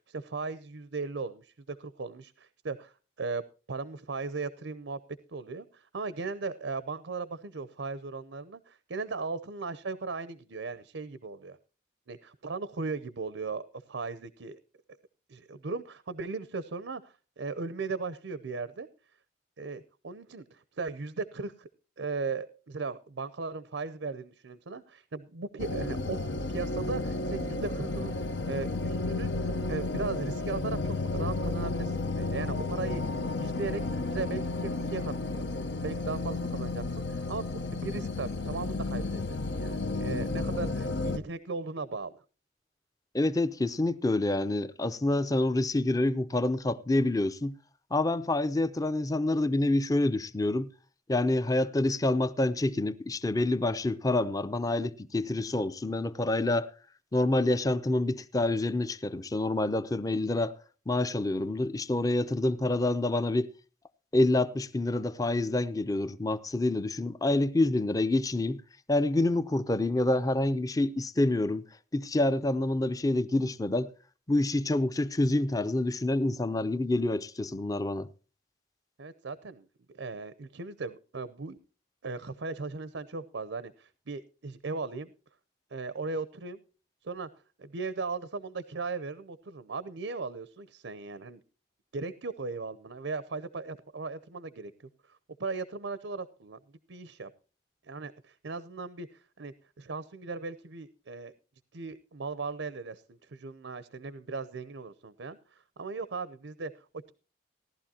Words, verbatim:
İşte faiz yüzde elli olmuş, yüzde kırk olmuş. İşte e, paramı faize yatırayım muhabbeti de oluyor. Ama genelde e, bankalara bakınca o faiz oranlarına genelde altınla aşağı yukarı aynı gidiyor. Yani şey gibi oluyor. Ne, paranı koruyor gibi oluyor faizdeki e, durum. Ama belli bir süre sonra e, ölmeye de başlıyor bir yerde. E, onun için mesela yüzde kırk e, mesela bankaların faiz verdiğini düşünelim sana. Yani bu pi- yani o piyasada sen yüzde kırkın e, üstünü e, biraz riske alarak çok rahat kazanabilirsin. bence. Yani o parayı işleyerek mesela belki ikiye, ikiye katlayacaksın. Belki daha fazla kazanacaksın. Ama bu bir risk tabii. Tamamını da kaybedebilirsin yani. E, ne kadar yetenekli olduğuna bağlı. Evet evet kesinlikle öyle yani. Aslında sen o riske girerek bu paranı katlayabiliyorsun. Ama ben faize yatıran insanları da bir nevi şöyle düşünüyorum. Yani hayatta risk almaktan çekinip işte belli başlı bir param var. Bana aylık bir getirisi olsun. Ben o parayla normal yaşantımın bir tık daha üzerine çıkarım. İşte normalde atıyorum elli lira maaş alıyorumdur. İşte oraya yatırdığım paradan da bana bir elli altmış bin lira da faizden geliyordur maksadıyla düşünüp aylık yüz bin liraya geçineyim. Yani günümü kurtarayım ya da herhangi bir şey istemiyorum. Bir ticaret anlamında bir şeyle girişmeden bu işi çabukça çözeyim tarzında düşünen insanlar gibi geliyor açıkçası bunlar bana. Evet zaten e, ülkemizde e, bu e, kafayla çalışan insan çok fazla. Hani bir ev alayım, e, oraya oturayım. Sonra bir evde alırsam onu da kiraya veririm, otururum. Abi niye ev alıyorsun ki sen yani? Hani gerek yok o ev almana veya faize pa- yat- para yatırmana da gerek yok. O parayı yatırım aracı olarak kullan. Git bir iş yap. Yani en azından bir hani şansın gider belki bir e, ciddi mal varlığı elde edersin. Çocuğunla işte ne bileyim biraz zengin olursun falan. Ama yok abi bizde o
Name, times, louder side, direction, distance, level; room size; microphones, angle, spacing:
voice 1, 0.0-5.0 5.3-11.6 12.1-14.6 15.3-18.9 19.6-21.7 22.0-26.2 26.5-28.2 28.4-29.3 29.7-33.0 33.4-42.2 79.0-79.7 79.9-81.6 82.0-85.1 85.7-86.6 87.0-87.3 87.6-91.4 91.9-94.7 95.1-96.6 96.9-97.3 97.8-101.3 101.7-107.1, right 4 dB, 90° right, 0.7 m, -37 dB
sound 1, 25.6-41.2, left 2 dB, 80° left, 0.9 m, -32 dB
voice 2, 43.1-47.6 47.9-50.7 51.1-56.7 57.1-60.6 60.9-63.5 64.1-68.6 68.9-71.7 71.9-73.9 74.3-78.1, left 2 dB, 20° left, 0.5 m, -27 dB
17.5 x 12.0 x 2.8 m
head